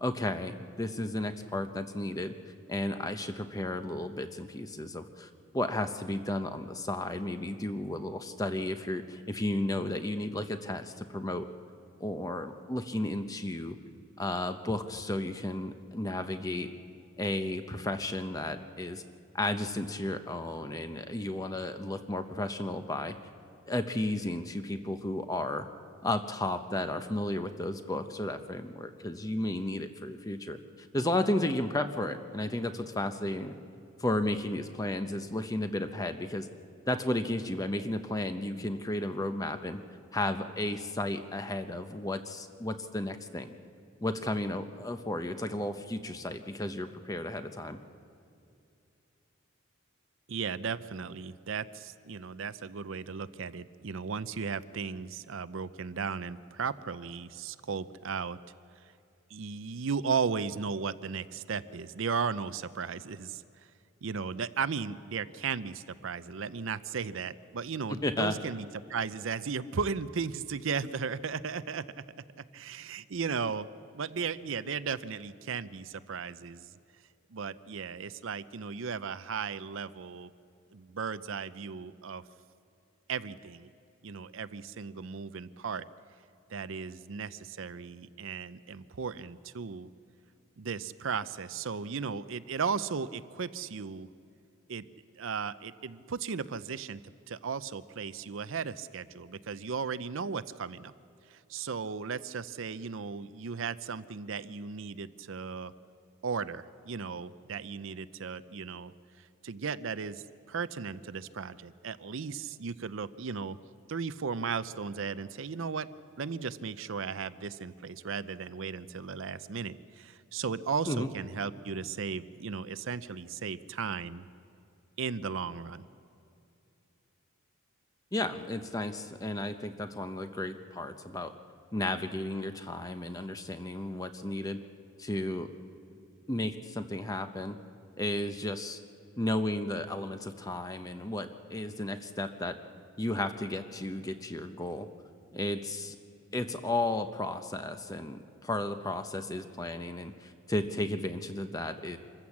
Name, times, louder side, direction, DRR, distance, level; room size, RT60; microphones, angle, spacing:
voice 1, 0.0-2.3 2.7-11.4 12.0-13.8 14.2-16.7 17.2-19.0 19.3-23.1 23.7-25.7 26.0-33.5 34.0-36.5 36.9-39.8 40.1-43.5 44.0-47.8 67.9-68.3 120.9-121.1 128.1-131.3 131.7-134.6 135.0-135.5 136.3-137.6 138.0-138.8 139.2-142.6 143.0-144.9 145.3-146.0 146.3-152.0, left 1 dB, 15° left, 9 dB, 0.8 m, -33 dB
voice 2, 50.3-58.4 59.3-63.4 64.0-71.8 72.5-73.7 73.9-76.7 77.3-80.3 80.7-82.2 83.1-83.7 84.0-85.9 86.5-89.9 90.6-94.1 94.7-94.8 95.1-97.0 97.3-100.9 101.3-105.7 106.2-108.9 109.4-113.6 113.9-115.9 116.2-124.2 125.0-125.8, right 5 dB, 70° right, 15 dB, 0.5 m, -36 dB
26.0 x 15.0 x 7.2 m, 2.6 s
head